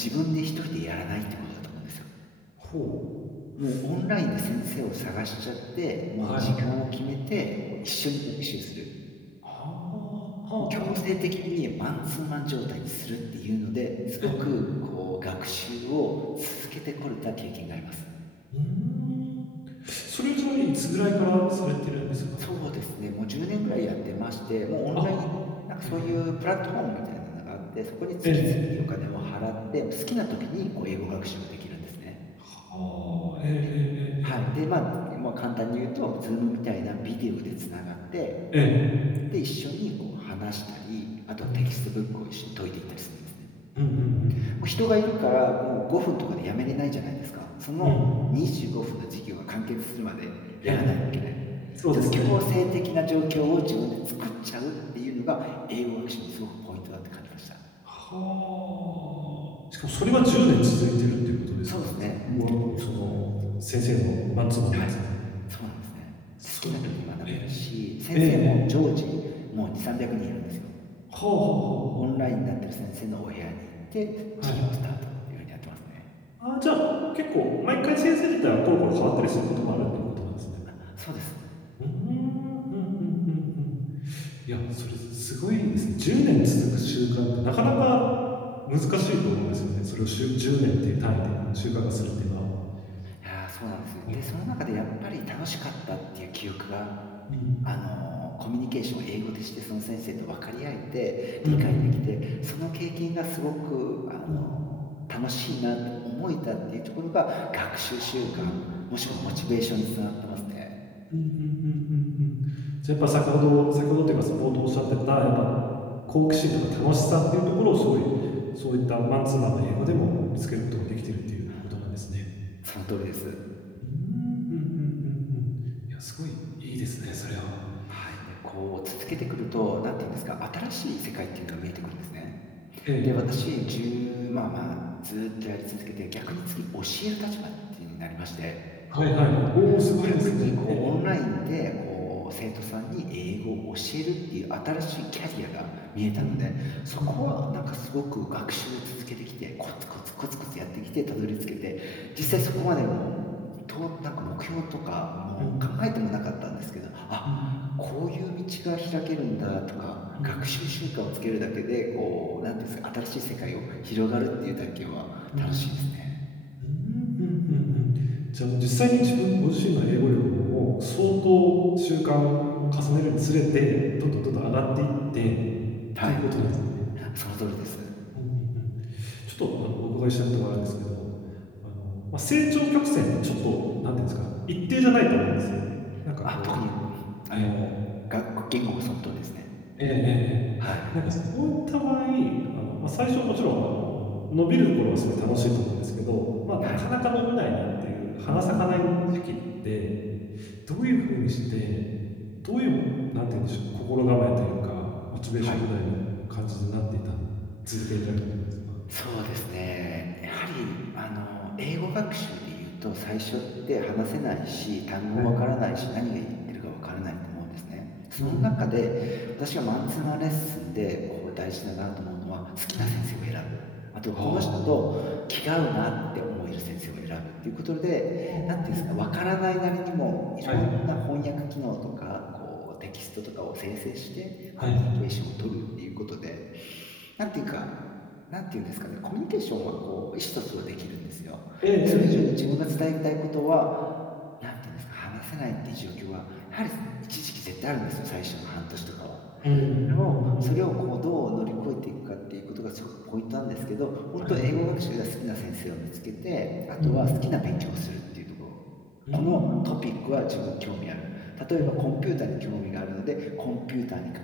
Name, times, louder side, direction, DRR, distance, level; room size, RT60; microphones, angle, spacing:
voice 1, 0.0-2.0 3.6-8.9 10.6-18.0 22.4-25.3 25.7-28.1 28.7-32.2 33.6-33.7 34.2-38.3 39.3-41.1 41.4-43.5 44.3-47.9 48.3-51.4 51.7-51.8 52.1-57.5 61.7-62.2 63.0-63.2 64.7-64.9 65.5-66.1 66.4-70.7 71.9-75.0 75.3-76.1 80.8-81.3 93.0-96.9 97.6-101.8 102.1-104.6 105.1-105.8 106.0-110.7 121.5-121.8 122.6-123.3 127.9-132.3 132.7-134.8 135.0-138.6 140.1-166.2 175.9-176.2 176.9-177.9 186.2-187.8 188.1-189.5 190.6-190.9 196.6-196.8 198.3-198.6 205.4-205.6 207.6-208.1 208.9-223.6 224.0-237.7 238.3-244.0 244.4-246.8 247.1-249.2 249.5-249.6 249.9-258.6 259.1-264.2, left 2 dB, 50° left, 2 dB, 3.1 m, -31 dB
voice 2, 2.6-3.0 6.2-6.5 9.4-11.3 14.2-14.3 18.5-19.4 19.8-22.5 24.9-25.1 25.8-26.1 28.2-28.4 32.4-34.4 38.5-38.7 41.4-41.6 43.8-44.4 47.8-48.1 50.6-50.8 51.8-52.3 57.8-61.7 62.3-63.2 63.6-64.9 66.4-66.9 67.3-67.4 68.1-68.7 71.1-72.1 74.4-74.6 76.4-76.8 77.1-79.9 80.2-80.6 81.8-83.7 84.0-88.1 88.7-92.5 94.1-94.2 97.3-97.6 101.4-101.9 104.3-104.4 108.0-108.5 109.0-109.5 111.1-115.5 116.1-122.2 123.8-125.5 125.9-126.3 126.6-127.6 127.9-128.2 129.1-129.2 132.8-133.1 138.9-140.9 146.2-146.4 147.0-147.4 152.2-152.5 155.4-155.6 157.2-157.4 160.2-160.8 163.3-163.4 165.3-165.9 166.6-175.4 176.1-176.5 178.1-181.1 181.6-185.6 186.0-186.5 187.3-187.5 189.8-198.9 199.2-199.4 199.6-200.0 200.4-201.8 202.2-206.0 206.3-207.3 207.7-208.8 215.1-215.3 218.2-218.4 222.8-222.9 224.1-224.4 228.3-228.9 230.4-230.6 234.6-234.8 241.6-242.2 249.4-250.5 254.2-254.4 256.8-257.0 259.1-259.6 261.6-261.9, left 1 dB, 90° left, 0 dB, 4.8 m, -25 dB
24.5 x 20.0 x 8.1 m, 2.2 s
wide cardioid pair, 160°, 18 cm